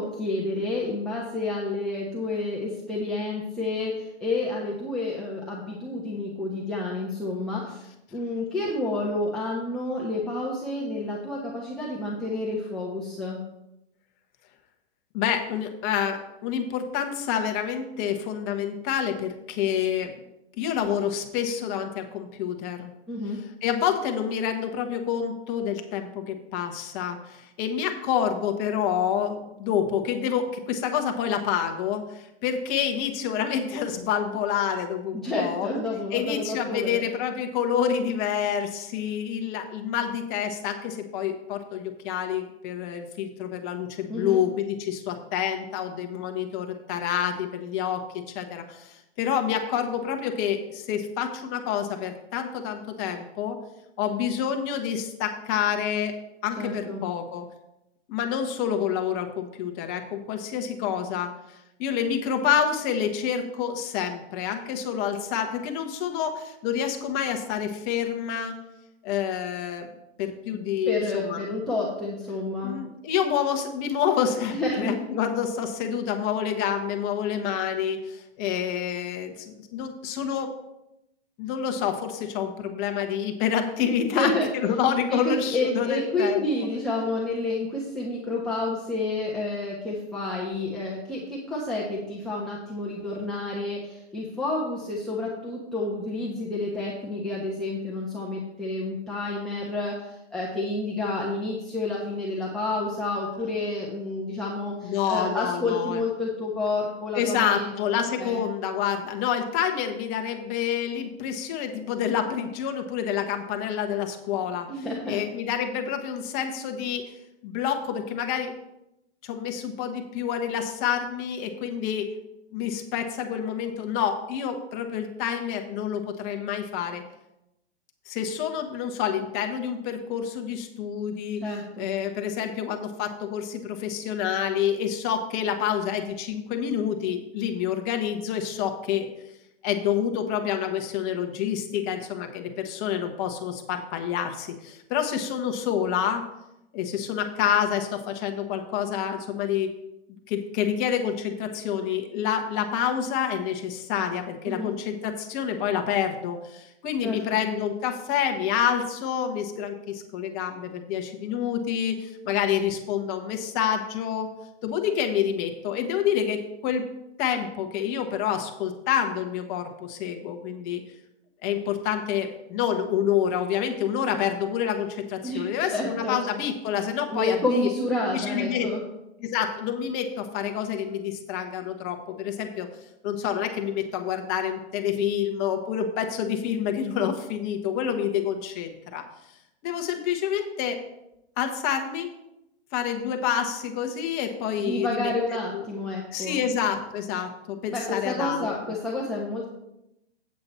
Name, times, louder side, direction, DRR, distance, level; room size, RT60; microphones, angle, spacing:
voice 1, 0.0-7.8 8.1-13.4 23.1-23.4 35.1-37.1 44.1-44.4 56.6-57.0 70.5-72.8 74.5-75.0 84.1-84.5 85.2-107.7 108.2-108.4 114.7-115.2 131.4-131.9 154.4-154.7 157.0-157.4 175.2-175.4 175.7-176.2 176.7-176.8 177.1-178.8 194.6-196.4 197.7-199.5, left 2 dB, ahead, -7 dB, 1.0 m, -29 dB
voice 2, 15.1-20.1 20.6-22.9 23.3-35.7 36.1-48.1 48.3-53.6 54.0-56.1 56.4-57.5 58.1-68.6 69.0-69.9 70.2-71.4 72.6-80.5 81.4-86.5 104.8-106.0 107.1-114.7 115.1-117.1 117.4-118.5 119.2-122.1 122.5-127.0 128.1-131.4 131.8-139.1 139.6-146.2 146.7-149.7 150.1-164.3 164.6-166.8 167.2-170.8 171.4-177.7 178.1-178.7 179.2-182.7 183.0-189.0 189.6-190.8 191.4-192.1 192.7-195.1 195.5-195.6 196.1-198.5, left 8 dB, 25° left, 5 dB, 1.0 m, -28 dB
8.3 x 7.7 x 4.3 m, 0.87 s
hypercardioid pair, 145°, 34 cm